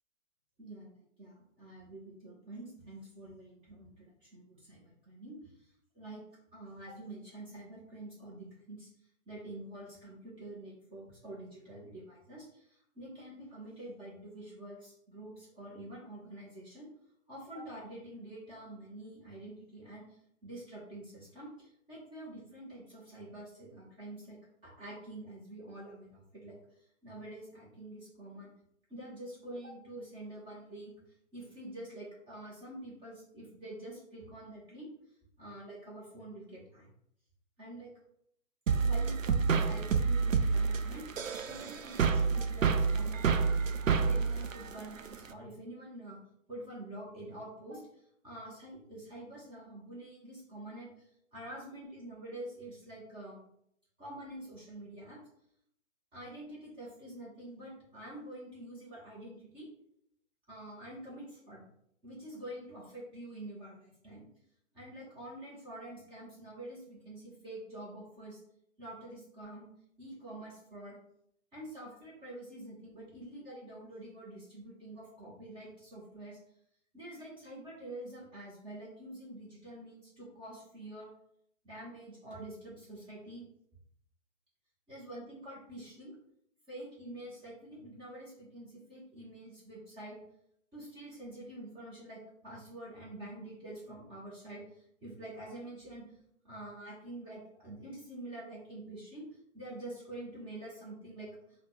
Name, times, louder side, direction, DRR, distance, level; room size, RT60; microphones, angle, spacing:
voice 1, 0.6-0.9 1.2-5.4 5.9-6.2 6.5-8.9 9.3-16.9 17.3-20.0 20.4-26.6 27.0-28.5 28.9-30.9 31.3-34.9 35.4-36.9 37.6-37.9 38.8-41.0 41.4-43.4 43.9-46.2 46.5-47.8 48.2-50.9 51.3-53.4 54.0-55.2 56.1-59.7 60.5-61.6 62.0-64.2 64.7-68.4 68.8-69.7 70.0-71.0 71.5-76.4 76.9-81.1 81.6-83.4 84.9-86.1 86.7-90.2 90.7-96.0 96.4-99.2 99.5-101.3, right 1 dB, 15° right, -6 dB, 0.9 m, -47 dB
sound 1, 38.7-45.3, right 5 dB, 80° right, 0.5 m, -29 dB
5.6 x 2.3 x 3.1 m, 0.72 s
figure-of-eight pair, 120°, 38 cm